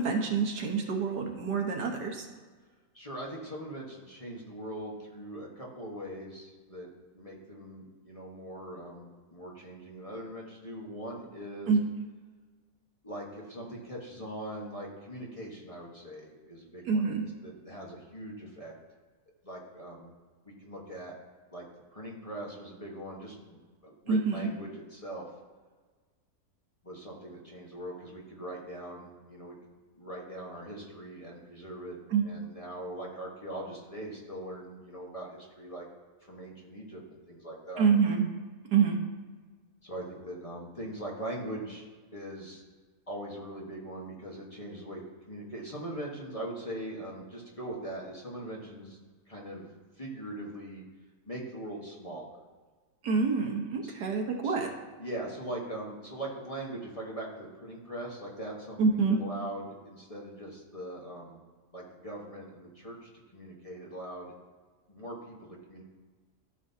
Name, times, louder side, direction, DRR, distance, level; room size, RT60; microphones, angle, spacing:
voice 1, 0.0-2.3 11.7-11.8 16.9-17.2 24.1-24.5 32.1-32.2 37.8-38.3 38.7-39.0 53.0-54.7 58.8-59.2, right 5 dB, 85° right, 2 dB, 1.7 m, -26 dB
voice 2, 2.9-6.9 7.1-11.7 13.0-17.2 17.4-18.7 19.4-20.1 20.4-21.1 21.5-21.6 21.9-25.3 26.8-29.5 29.9-32.0 32.2-35.9 36.3-37.0 37.3-37.9 39.8-41.8 42.1-42.6 43.1-45.0 45.3-49.0 49.3-49.7 50.0-50.8 51.2-52.4 53.8-53.9 54.4-54.5 55.0-61.4 61.7-64.4 64.9-65.8, right 1 dB, 25° left, -3 dB, 1.3 m, -41 dB
14.0 x 5.8 x 2.8 m, 1.4 s
omnidirectional pair, 1.7 m